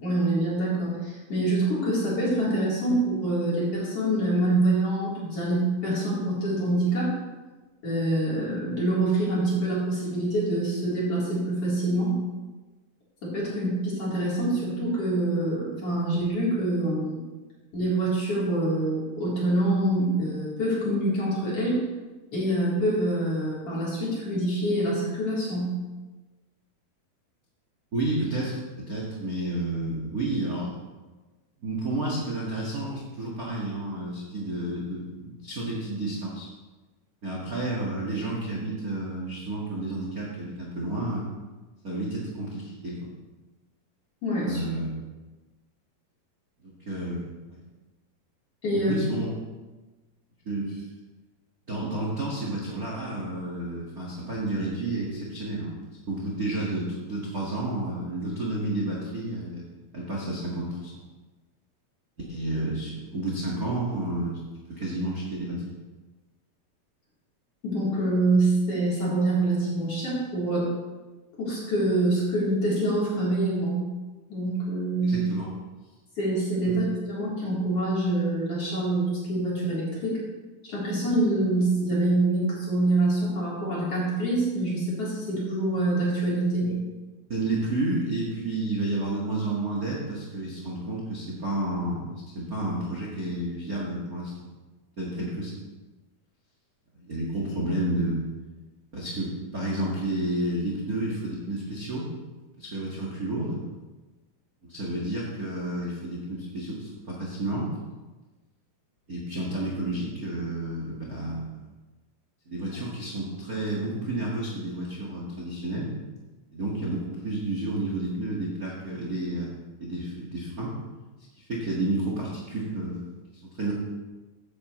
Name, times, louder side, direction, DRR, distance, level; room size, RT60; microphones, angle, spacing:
voice 1, 0.0-7.1 7.8-12.1 13.2-17.2 17.7-21.8 22.3-25.7 44.2-44.6 48.6-48.9 67.6-70.7 71.4-73.8 74.3-75.2 76.2-80.2 80.6-86.7, right 1 dB, 40° left, -7 dB, 4.3 m, -25 dB
voice 2, 27.9-30.8 31.6-36.5 37.2-41.2 41.8-43.0 44.4-44.9 46.8-47.2 47.5-47.6 48.9-49.3 50.4-50.8 51.7-59.6 59.9-60.9 62.3-64.4 64.7-65.6 75.0-75.5 76.6-76.7 86.6-86.8 87.3-94.5 95.0-95.5 96.9-98.3 98.9-102.1 102.6-103.6 104.6-107.8 109.1-111.7 112.5-115.9 116.5-119.5 119.8-120.7 121.4-123.0 123.6-123.7, right 1 dB, 40° right, -4 dB, 1.4 m, -31 dB
15.0 x 9.9 x 3.2 m, 1.2 s
omnidirectional pair, 4.5 m